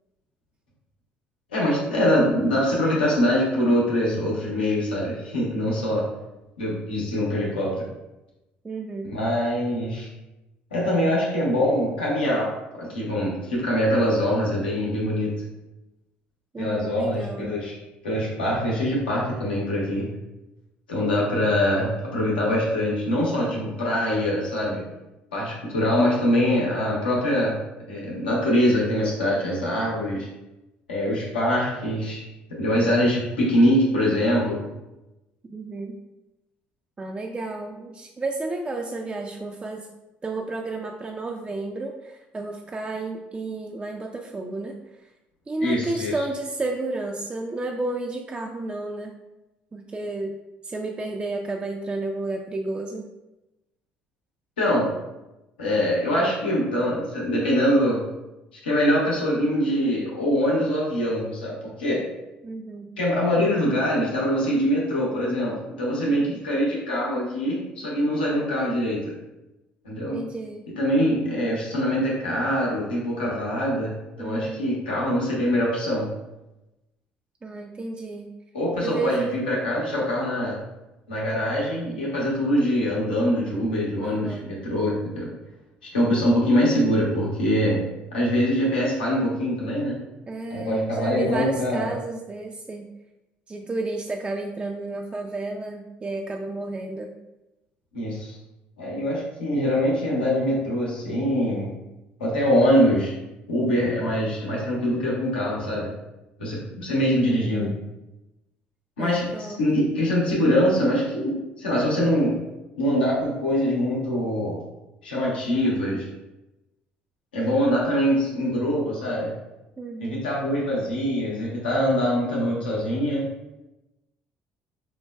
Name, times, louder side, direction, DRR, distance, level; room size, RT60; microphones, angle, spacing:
voice 1, 1.5-6.0 6.6-7.9 9.0-10.1 10.7-12.5 12.7-15.3 16.6-17.8 18.0-20.1 20.9-24.8 25.3-27.5 27.9-30.3 30.9-32.2 32.6-34.6 45.6-46.1 54.6-54.9 55.6-58.0 58.6-62.0 63.0-69.2 69.8-70.2 70.8-76.1 78.5-80.6 81.1-85.3 85.9-87.8 88.1-90.0 90.5-91.9 97.9-98.4 98.8-101.7 102.2-103.1 103.5-105.9 106.4-107.7 109.0-112.4 112.8-114.6 115.0-116.1 117.3-119.3 120.0-123.3, equal, 90° left, -5 dB, 0.8 m, -23 dB
voice 2, 8.6-9.1 16.5-17.6 35.5-36.0 37.0-39.9 40.2-44.8 45.5-49.1 49.7-50.4 50.6-53.0 62.4-62.9 70.1-70.7 74.2-74.7 77.4-78.3 78.8-79.4 84.0-84.5 90.3-92.9 93.5-97.1 107.3-107.7 109.0-109.6 119.8-120.2, right 2 dB, 20° right, 2 dB, 0.3 m, -31 dB
4.6 x 2.1 x 2.3 m, 1.0 s
hypercardioid pair, 60°, 5 cm